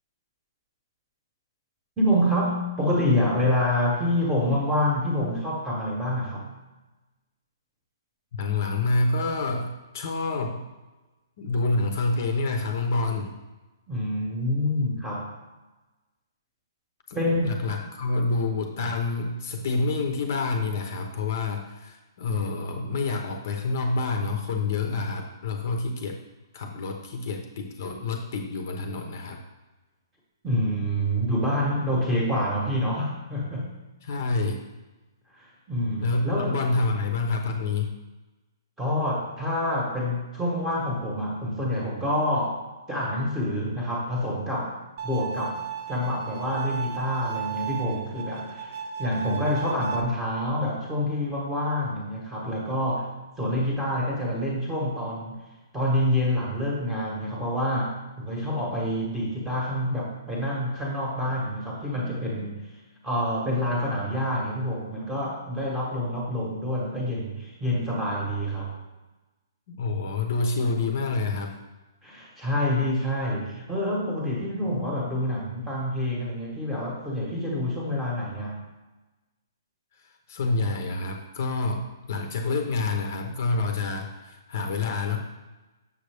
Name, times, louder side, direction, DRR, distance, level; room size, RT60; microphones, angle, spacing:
voice 1, 2.0-6.5 13.9-15.3 17.1-17.5 30.4-33.7 35.4-36.6 38.8-45.6 45.9-55.4 55.7-62.7 63.0-68.8 72.0-78.6, left 1 dB, 5° right, -3 dB, 1.2 m, -27 dB
voice 2, 8.3-10.6 11.4-13.3 17.1-26.2 26.5-29.4 34.0-34.6 36.0-37.9 69.7-71.6 80.3-85.2, left 3 dB, 35° left, 3 dB, 0.8 m, -28 dB
Bowed string instrument, 45.0-50.0, right 7 dB, 25° right, 0.6 m, -34 dB
7.2 x 6.6 x 3.4 m, 1.1 s
hypercardioid pair, 175°, 2 cm